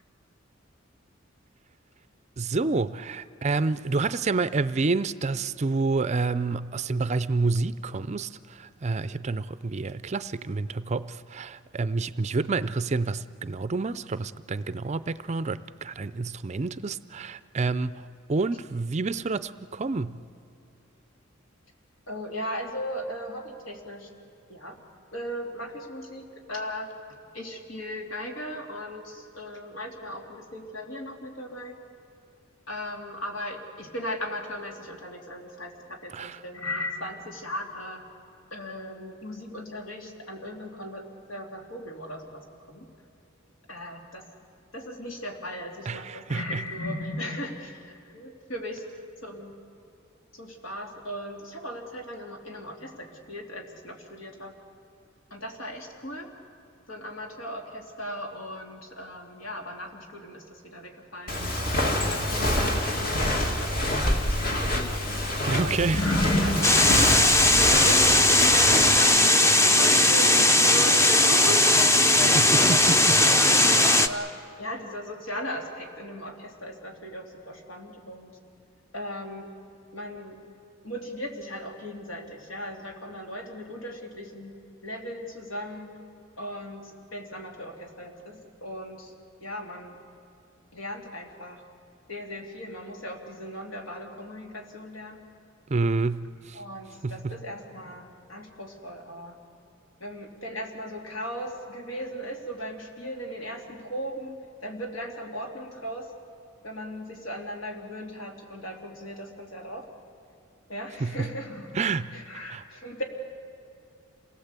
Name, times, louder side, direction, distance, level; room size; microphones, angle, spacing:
voice 1, 2.4-20.2 36.1-36.4 45.9-46.6 65.5-66.0 72.3-73.0 95.7-96.6 97.0-97.4 111.0-111.3 111.7-112.2 112.5-112.6, right 3 dB, 35° right, 0.5 m, -28 dB
voice 2, 22.1-24.1 24.5-24.8 25.1-26.9 27.3-31.8 32.7-38.0 38.5-41.0 41.3-42.9 43.7-44.2 44.7-48.8 49.2-49.5 50.3-54.5 55.3-56.3 56.9-61.4 62.0-64.6 65.5-71.7 72.9-74.3 74.6-78.3 78.9-79.5 79.9-80.4 80.8-84.5 84.8-85.9 86.4-89.1 89.4-90.0 90.7-91.6 92.1-95.2 96.5-99.4 100.0-106.1 106.6-109.9 110.7-113.0, equal, 75° left, 3.0 m, -36 dB
Walk footsteps, 61.3-69.0, left 1 dB, 50° left, 2.6 m, -26 dB
sound 1, 66.6-74.1, left 1 dB, 15° left, 0.7 m, -19 dB
27.0 x 18.5 x 8.2 m
head